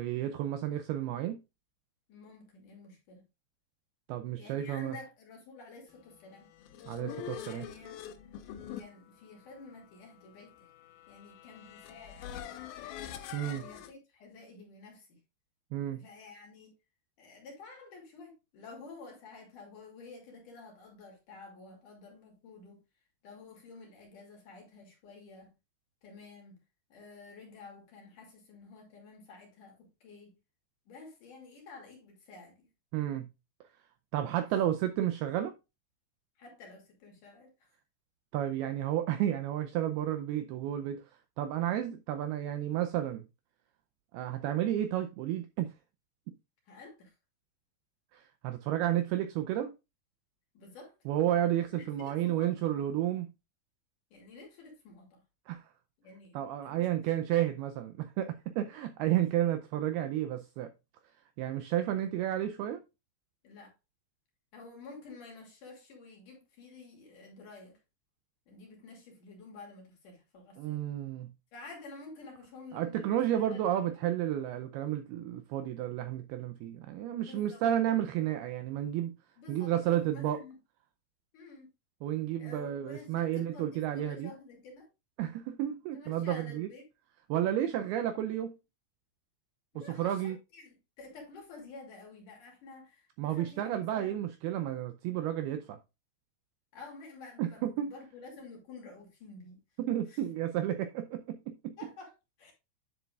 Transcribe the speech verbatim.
يدخل مثلا يغسل المواعين؟ ممكن، ايه المشكلة؟ طب مش يعني شايفة م... عندك الرسول عليه الصلاة والسلام عليه الصلاة والسلام كان كان في خدمة أهل بيته، يعني كان بيساعد يطيب حذائه بنفسه. فيعني نتعلم ده بشوية، لو هو ساعتها وهي كده كده هتقدر تعبه وهتقدر مجهوده، لو هو في يوم الأجازة ساعتها شوية تمام، آه رجع وكان حاسس ان هو تمام ساعتها اوكي، بس يعني ايد على ايد بتساعد. امم طب حتى لو الست مش شغالة؟ حتى لو الست مش شغالة. طيب يعني هو يعني هو يشتغل بره البيت وجوه البيت. طب انا عايز طب انا يعني مثلا آه، هتعملي ايه؟ طيب قولي لي. هأنتخ هتتفرجي على نتفليكس وكده بالظبط، وهو يقعد يغسل في المواعين وينشر الهدوم؟ يعني نتفليكس مقاطعة يعني طب ايا كان شاهد مثلا ايا كان هتتفرجي عليه، بس يعني مش شايفة ان انت جاي عليه شوية؟ لا، هو ممكن ما ينشرش ويجيب فيه دراير، دي بتنشف الهدوم بعد ما تغسلها في الغسالة، امم فعادي انا ممكن احوشهم له التكنولوجيا برضو اه بتحل ال- الكلام الفاضي ده اللي احنا بنتكلم فيه، يعني مش مش بالظبط. سهل نعمل خناقة، يعني ما نجيب نجيب بالظبط غسالة اطباق مثلا. امم ونجيب آه، اسمها ايه والست اللي انت قلت لي تنظف عليها كل دي شهر كده، تمشي تنظف على البيت، البيت. ولا ليه شغالة كل يوم لا مش وسفراجي؟ شرط يعني ت- تكلفة زيادة قوي، لا احنا ما هو نخليها بيشتغل بقى، ايه مثلا. المشكلة؟ ما تسيب الراجل يدفع. او ما ما ما برضه لازم نكون رؤوفين بيه. يا سلام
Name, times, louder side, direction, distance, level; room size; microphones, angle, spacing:
voice 1, 0.0-1.4 4.1-5.0 6.9-7.7 13.3-13.6 15.7-16.0 32.9-33.3 34.1-35.5 38.3-41.0 41.4-43.3 44.1-45.7 48.1-49.7 51.1-53.3 55.5-55.7 56.3-60.7 61.4-62.8 70.6-71.3 72.7-79.2 79.5-80.4 82.0-84.3 85.2-86.7 87.3-88.6 89.8-90.4 93.2-95.8 97.4-97.9 99.8-101.8, right 12 dB, 85° right, 2.2 m, -32 dB
voice 2, 2.1-3.2 4.4-6.5 7.4-8.0 8.6-10.7 11.1-12.6 13.4-15.2 16.0-16.7 17.2-22.8 23.2-25.5 26.0-26.6 26.9-30.3 30.9-32.7 36.4-37.7 46.7-47.1 50.5-50.9 51.7-52.8 54.1-55.2 56.0-57.1 59.1-59.2 63.4-63.7 64.5-67.8 68.5-70.8 71.5-73.9 77.2-77.9 79.4-80.6 81.3-81.7 82.4-84.9 85.9-86.9 89.7-94.1 96.7-99.6 100.1-100.2 101.8-102.5, left 3 dB, 50° left, 3.6 m, -51 dB
sound 1, 6.4-13.9, left 10 dB, 75° left, 2.3 m, -45 dB
10.0 x 7.2 x 2.4 m
omnidirectional pair, 5.2 m